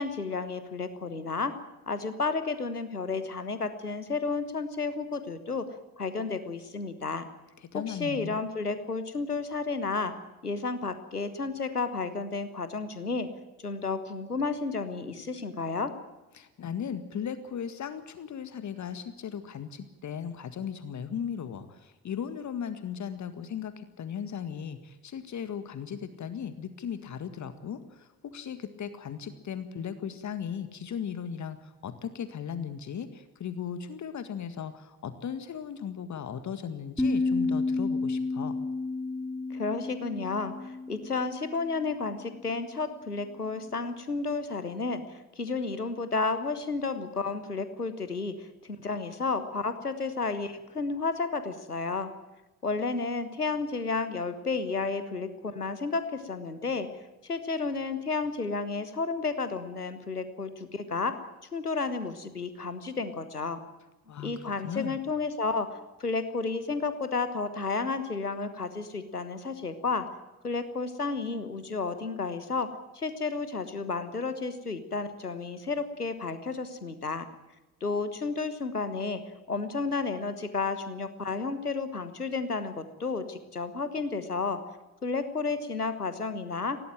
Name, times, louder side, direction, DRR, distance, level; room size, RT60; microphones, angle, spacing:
voice 1, 0.0-1.6 1.9-5.7 6.0-7.3 7.7-10.1 10.4-13.3 13.6-15.9 39.5-52.1 52.6-56.9 57.2-61.2 61.5-63.6 64.2-70.1 70.4-77.3 77.8-79.2 79.5-84.6 85.0-86.8, left 4 dB, 90° left, 12 dB, 1.3 m, -32 dB
voice 2, 7.6-8.4 16.3-38.5 64.1-65.0, left 8 dB, 40° left, 11 dB, 1.8 m, -37 dB
sound 1, 37.0-42.1, left 3 dB, 5° left, 2.5 m, -31 dB
20.0 x 17.5 x 8.9 m, 1.0 s
figure-of-eight pair, 50°, 44 cm